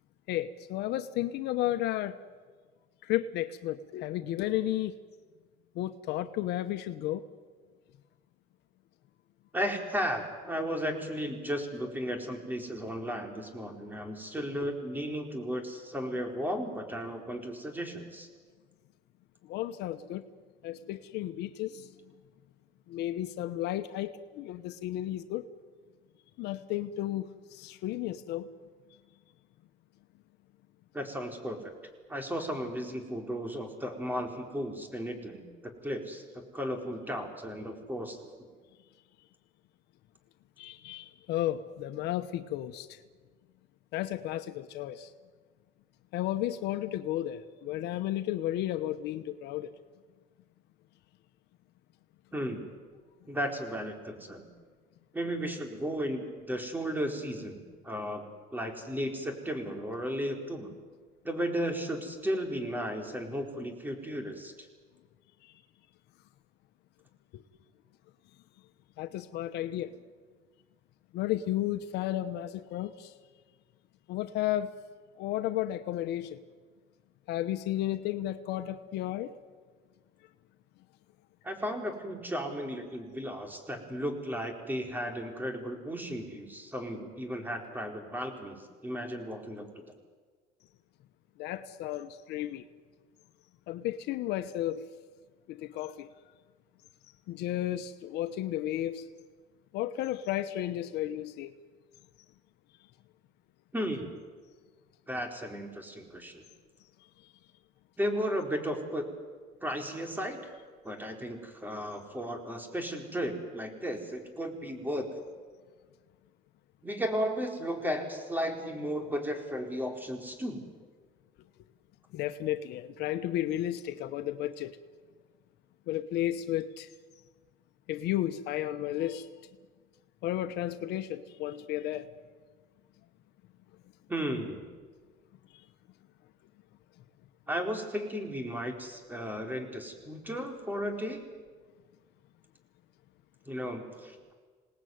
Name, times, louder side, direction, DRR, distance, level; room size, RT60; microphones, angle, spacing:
voice 1, 0.3-2.2 3.0-4.9 5.7-7.2 19.5-20.2 20.6-21.9 22.9-25.5 26.4-28.5 40.6-43.0 43.9-45.1 46.1-49.7 65.4-65.5 67.3-67.4 69.0-69.9 71.1-73.1 74.1-74.7 75.2-76.4 77.3-79.3 91.4-92.6 93.7-94.8 95.5-96.1 97.3-99.0 99.7-101.5 122.1-124.8 125.9-126.9 127.9-129.3 130.2-132.1, left 13 dB, 85° left, 10 dB, 1.0 m, -33 dB
voice 2, 9.5-18.3 30.9-31.7 32.1-38.3 52.3-52.6 53.3-54.4 55.1-58.2 58.5-60.7 61.2-64.7 81.4-89.8 103.7-104.1 105.1-106.4 108.0-109.1 109.6-110.4 110.8-115.2 116.8-120.6 134.1-134.7 137.5-141.2 143.5-144.3, equal, 10° right, 3 dB, 4.3 m, -35 dB
27.0 x 19.0 x 9.4 m, 1.5 s
cardioid pair, 110°, 17 cm